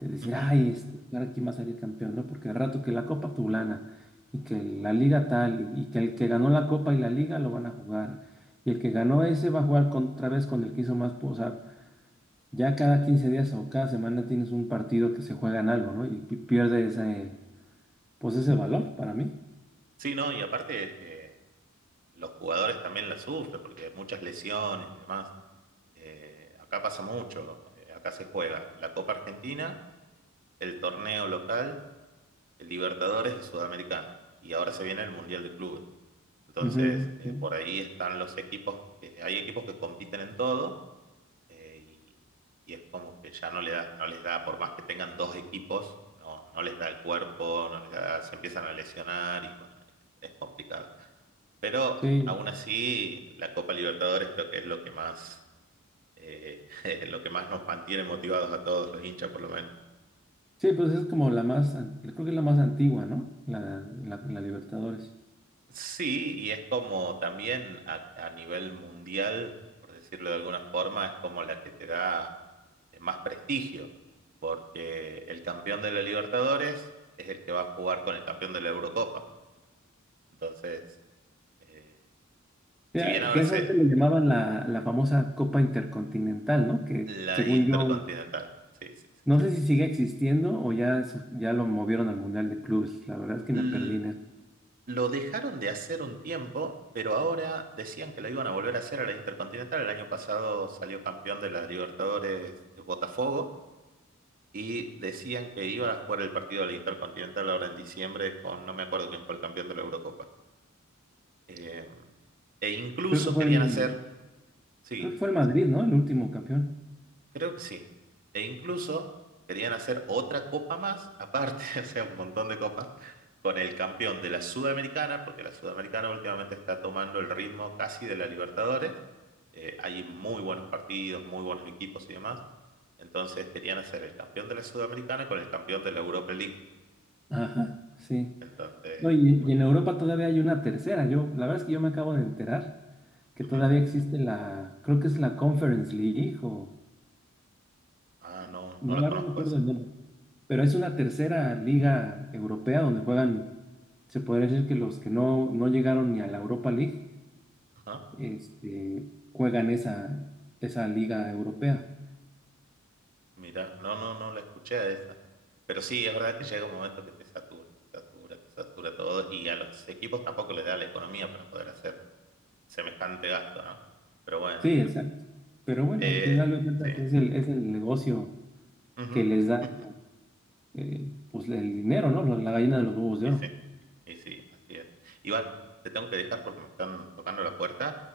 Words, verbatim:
de decir, ay, este, ahora quién va a salir campeón, ¿no? Porque al rato que la Copa Tubulana y que la Liga tal, y que el que ganó la Copa y la Liga lo van a jugar, y el que ganó ese va a jugar otra vez con el que hizo más, o sea, ya cada quince días o cada semana tienes un partido que se juega en algo, ¿no? Y pierde ese, pues ese valor para mí. Sí, no, y aparte eh, los jugadores también la sufren porque hay muchas lesiones y demás. Eh, acá pasa mucho, eh, acá se juega la Copa Argentina, el torneo local, el Libertadores y Sudamericano, y ahora se viene el Mundial de Clubes. Entonces, uh-huh. eh, por ahí están los equipos, eh, hay equipos que compiten en todo, y es como que ya no, le da, no les da, por más que tengan dos equipos, no, no les da el cuerpo, no les da, se empiezan a lesionar y es complicado. Pero sí. Aún así, la Copa Libertadores creo que es lo que más eh, lo que más nos mantiene motivados a todos los hinchas, por lo menos. Sí, pues es como la más, creo que es la más antigua, ¿no? La, la, la Libertadores. Sí, y es como también a, a nivel mundial, por decirlo de alguna forma, es como la que te da más prestigio, porque el campeón de la Libertadores es el que va a jugar con el campeón de la Eurocopa. Entonces, eh, yeah, si bien a veces eso le llamaban la, la famosa Copa Intercontinental, ¿no? Que la según Intercontinental, yo, sí, sí, sí. No sé si sigue existiendo o ya, ya lo movieron al Mundial de Clubes. La verdad es que me mm, perdí en eso. Lo dejaron de hacer un tiempo, pero ahora decían que lo iban a volver a hacer a la Intercontinental. El año pasado salió campeón de la Libertadores Botafogo y decían que iban a jugar el partido de la Intercontinental ahora en diciembre con, no me acuerdo quién fue el campeón de la Eurocopa. Eh, e incluso querían el, hacer... Sí, fue el Madrid, ¿no? El último campeón. Creo que sí. E incluso querían hacer otra copa más, aparte, o sea, un montón de copas, con el campeón de la Sudamericana, porque la Sudamericana últimamente está tomando el ritmo casi de la Libertadores. Eh, hay muy buenos partidos, muy buenos equipos y demás. Entonces querían hacer el campeón de la Sudamericana con el campeón de la Europa League. Ajá, sí. Entonces, no, y, y en Europa todavía hay una tercera. Yo, la verdad es que yo me acabo de enterar que todavía existe la, creo que es la Conference League o... Ah, no, no, no la conozco. No, pero es una tercera liga europea donde juegan, se podría decir que los que no, no llegaron ni a la Europa League, Ajá. este, juegan esa, esa liga europea. Mira, no, no, no la escuché a esa. Pero sí, es verdad que llega un momento que te satura, te satura, te satura todo, y a los equipos tampoco les da la economía para poder hacer semejante gasto, ¿no? Pero bueno. Sí, exacto. Pero bueno, eh, finalmente sí. es, el, es el negocio uh-huh. que les da eh, pues el dinero, ¿no? La gallina de los huevos de oro. Sí, sí, sí, así es. Iván, te tengo que dejar porque me están tocando la puerta.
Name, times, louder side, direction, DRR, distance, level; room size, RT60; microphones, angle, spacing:
voice 1, 0.0-0.8 1.1-3.8 4.3-8.2 8.7-11.6 12.5-17.3 18.2-19.4 36.6-37.5 52.0-52.3 60.6-65.1 82.9-87.1 87.4-88.0 89.3-94.1 113.1-113.9 115.0-116.8 137.3-137.8 138.1-138.3 139.0-142.7 143.4-146.7 148.8-149.9 150.5-153.5 154.1-157.0 158.2-159.1 159.3-160.3 160.6-161.9 174.6-175.1 175.7-178.3 179.1-179.9 180.7-183.5, equal, ahead, 4 dB, 0.4 m, -27 dB
voice 2, 20.0-21.3 22.2-23.5 23.8-25.3 26.0-27.6 27.8-29.7 30.6-31.8 32.6-34.1 34.4-35.8 36.6-40.7 41.5-42.0 42.7-45.9 46.2-49.7 50.4-50.9 51.6-52.0 52.3-55.4 56.2-59.7 65.7-69.5 69.9-72.3 72.9-73.9 74.4-76.9 77.2-79.1 80.4-80.8 81.7-81.9 83.0-83.7 87.1-88.5 88.8-88.9 93.5-94.0 94.9-102.5 102.9-103.5 104.5-110.0 111.5-112.0 112.6-113.9 114.8-115.1 117.3-117.8 118.3-119.0 119.5-123.1 123.4-128.9 129.5-132.4 133.0-136.5 138.4-139.0 143.5-143.6 148.2-149.4 157.9-158.0 163.4-165.0 165.7-166.9 167.5-167.6 168.1-171.9 172.8-173.8 174.3-174.7 176.0-176.4 176.8-177.0 179.0-179.2 184.1-184.4 184.7-185.5 185.9-187.9, right 4 dB, 45° right, 6 dB, 1.0 m, -33 dB
8.7 x 8.4 x 6.4 m, 1.1 s
head